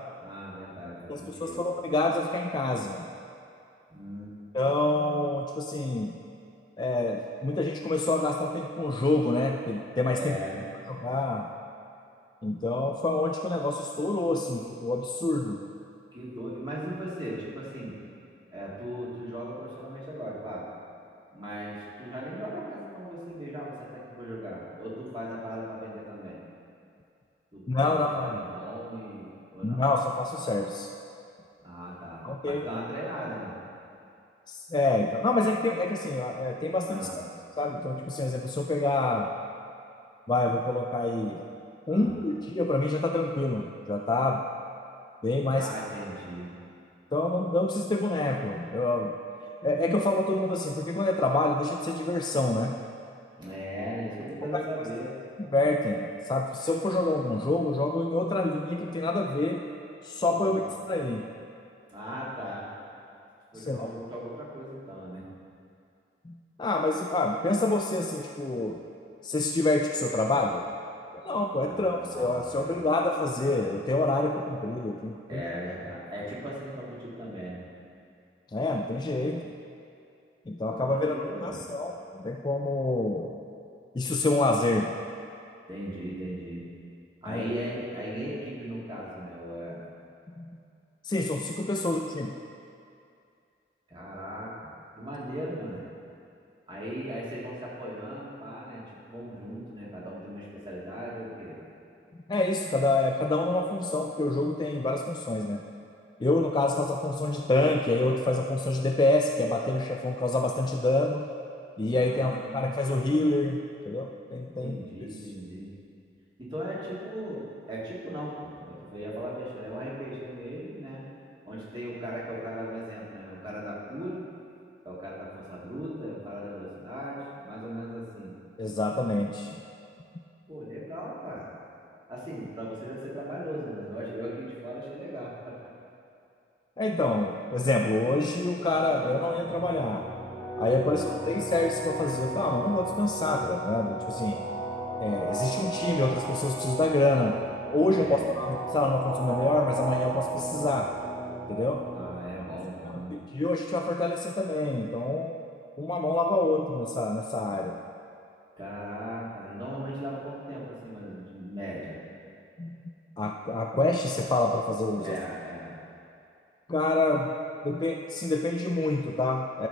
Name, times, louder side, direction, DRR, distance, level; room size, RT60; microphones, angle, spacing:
voice 1, 0.2-1.6 3.9-4.3 10.2-10.6 16.1-17.9 18.5-20.6 21.3-26.4 27.5-29.9 31.6-33.5 36.2-36.3 36.9-37.2 41.9-42.2 45.5-46.5 53.4-55.1 60.4-61.1 61.9-62.7 63.5-65.2 71.6-72.9 75.3-77.7 80.7-81.7 85.7-86.6 87.2-89.9 91.8-91.9 93.9-94.5 95.0-95.8 96.7-101.6 111.8-112.7 114.6-115.7 116.4-117.4 117.7-121.0 121.5-124.2 124.8-128.3 130.5-131.5 132.1-135.7 140.7-141.2 147.9-148.5 151.9-153.2 158.6-162.0 165.0-165.8, equal, 25° right, -6 dB, 1.8 m, -38 dB
voice 2, 1.1-3.1 4.5-6.2 6.8-10.4 10.9-11.5 12.4-15.6 27.7-28.4 29.6-30.9 32.2-32.9 34.5-37.3 37.6-39.3 40.3-41.4 41.9-44.4 45.2-45.7 47.1-49.2 49.6-52.8 54.5-54.6 55.5-59.6 60.0-60.6 60.9-61.2 63.5-63.9 66.2-68.8 69.2-70.7 71.1-75.4 78.5-79.5 80.5-81.1 81.4-83.3 83.9-84.9 87.3-87.4 90.4-90.5 91.0-92.3 102.3-105.6 106.2-111.2 111.8-114.8 128.6-129.6 136.8-140.1 140.6-144.4 145.0-147.4 147.7-150.9 151.5-151.8 152.4-152.5 153.1-155.4 155.8-157.8 162.6-165.2 166.7-167.3 167.6-169.7, left 2 dB, 25° left, 2 dB, 0.3 m, -27 dB
A Song From Father To Son, 138.6-152.3, right 2 dB, 40° right, 2.1 m, -35 dB
12.0 x 7.0 x 3.8 m, 2.4 s
head